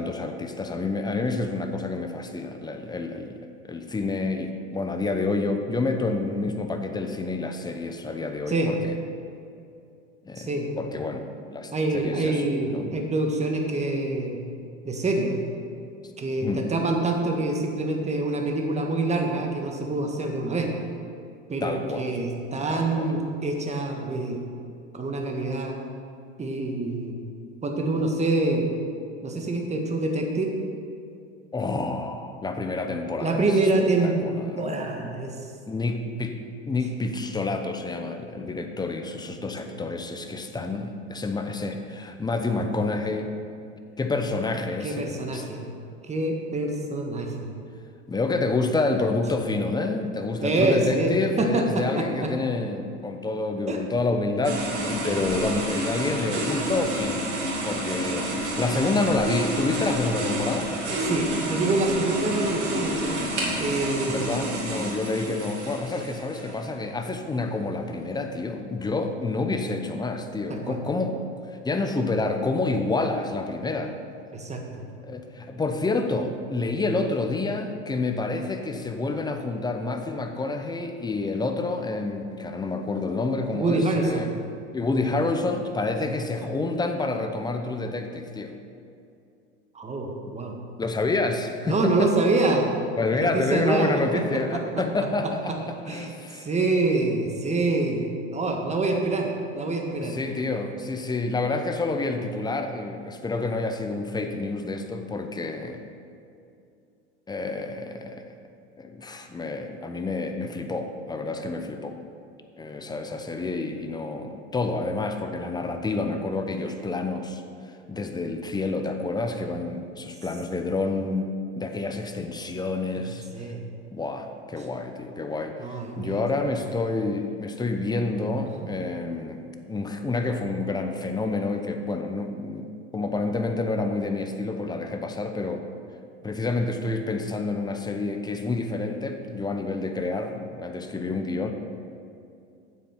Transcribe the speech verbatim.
Los artistas, a mí, me, a mí es una cosa que me fascina, el, el, el cine, y, bueno, a día de hoy yo, yo meto en el mismo paquete el cine y las series a día de hoy, sí. porque, eh, sí. porque, bueno, las hay, series hay, es, ¿no? hay producciones que, de serie que mm. te atrapan tanto que simplemente una película muy larga que no se pudo hacer de una vez, pero que están hechas de, con una calidad y ponte tú, no sé, no sé si viste True Detective. Oh, la primera temporada. La primera temporada. Es... Nick, P Nick Pizzolatto se llama el director, y esos dos actores es que están. Ese, ese Matthew McConaughey. ¿Qué personaje es? ¿Qué personaje? ¿Qué personaje? Veo que te gusta el producto fino, ¿eh? Te gusta el True Detective. Es de alguien que tiene, con, todo, con toda la humildad, pero vamos, es de alguien de gusto, porque. La segunda no la vi. ¿Tuviste la segunda temporada? Sí, yo digo la segunda eh... ¿verdad? No, yo leí que no. Bueno, ¿sabes qué? ¿Sabes qué pasa? Que haces una como la primera, tío. Yo no hubiese hecho más, tío. ¿Cómo? cómo ya no superar, ¿cómo igualas la primera? Exacto. Eh, por cierto, leí el otro día que me parece que se vuelven a juntar Matthew McConaughey y el otro, eh, que ahora no me acuerdo el nombre, como Woody Harrelson. Y Woody Harrelson, parece que se juntan para retomar True Detective, tío. Oh, wow. ¿Lo sabías? No, no lo sabía. Pues mira, te doy una buena noticia. Sí, sí. No, la voy a esperar, la voy a esperar. Sí, tío, sí, sí. La verdad es que solo vi el titular. Espero que no haya sido un fake news de esto, porque eh, me, a mí me, me flipó. La verdad es que me flipó esa, esa serie y, y no... Todo, además, porque la narrativa, me acuerdo aquellos planos desde el cielo, ¿te acuerdas? Que van esos planos de dron, de aquellas extensiones. Sí. Buah, qué guay, tío, qué guay. Yo ahora me estoy, me estoy viendo eh, un, una que fue un gran fenómeno y que, bueno, no, como aparentemente no era muy de mi estilo, pues la dejé pasar, pero precisamente estoy pensando en una serie que es muy diferente, yo a nivel de crear, de escribir un guión.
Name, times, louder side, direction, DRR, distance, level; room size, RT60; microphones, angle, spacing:
voice 1, 0.0-3.4 3.6-9.0 10.2-10.5 10.8-12.9 16.4-16.7 21.6-22.1 22.7-23.2 31.5-33.5 34.0-34.6 35.7-36.4 36.7-43.3 44.0-45.4 48.1-60.7 64.1-74.0 75.0-84.4 84.7-88.5 90.8-92.1 93.0-96.5 100.0-105.8 107.3-108.3 108.8-112.0 112.6-123.5 123.9-135.7 136.2-141.5, left 3 dB, 10° left, 6 dB, 0.8 m, -28 dB
voice 2, 10.3-10.7 11.7-14.4 14.8-15.4 16.2-20.7 21.5-24.4 24.9-25.7 26.4-27.2 27.6-28.7 29.2-30.5 33.2-34.1 34.5-35.3 44.8-45.7 46.0-47.5 50.4-51.6 51.9-52.3 53.7-53.8 61.0-63.2 63.6-64.4 70.5-70.8 74.3-74.8 83.5-84.3 89.7-90.6 91.6-92.8 93.1-94.0 95.9-96.1 96.4-100.1 123.0-123.1 123.3-123.6 125.6-126.5 128.5-128.7, right 2 dB, 20° right, 2 dB, 1.6 m, -26 dB
sound 1, 54.4-66.7, right 1 dB, 75° right, 2.4 m, -29 dB
9.2 x 7.5 x 5.8 m, 2.5 s
hypercardioid pair, 85°, 36 cm